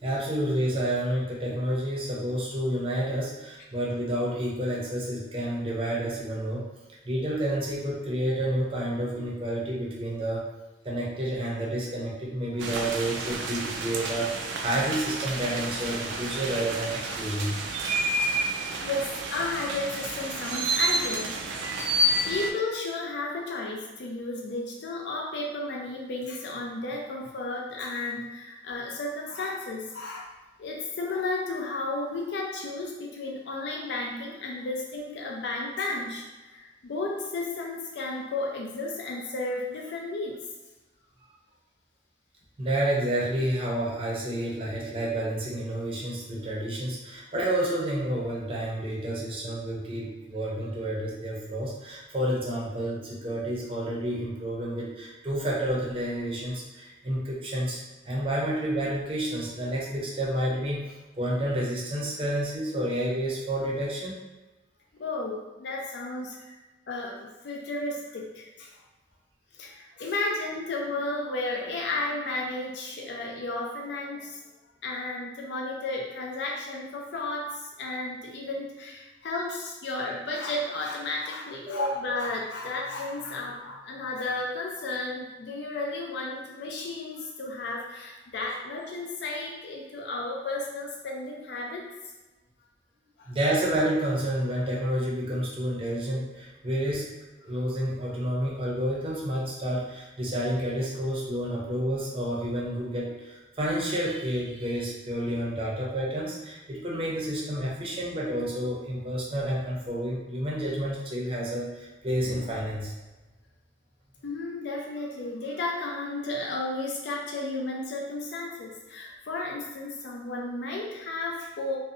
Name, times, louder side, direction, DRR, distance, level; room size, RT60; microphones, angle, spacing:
voice 1, 0.0-6.6 7.0-10.4 10.8-17.5 42.6-57.8 58.0-64.2 81.7-81.9 93.3-97.0 97.4-112.9, right 1 dB, 30° right, -5 dB, 0.5 m, -30 dB
sound 1, 12.6-22.5, right 1 dB, 90° right, 0.3 m, -30 dB
voice 2, 18.8-21.3 21.8-30.3 30.6-40.3 64.9-66.5 66.9-68.8 69.5-74.4 74.8-91.8 93.2-93.3 114.2-121.8, left 2 dB, 70° left, -1 dB, 0.4 m, -33 dB
2.6 x 2.0 x 2.5 m, 1.1 s
head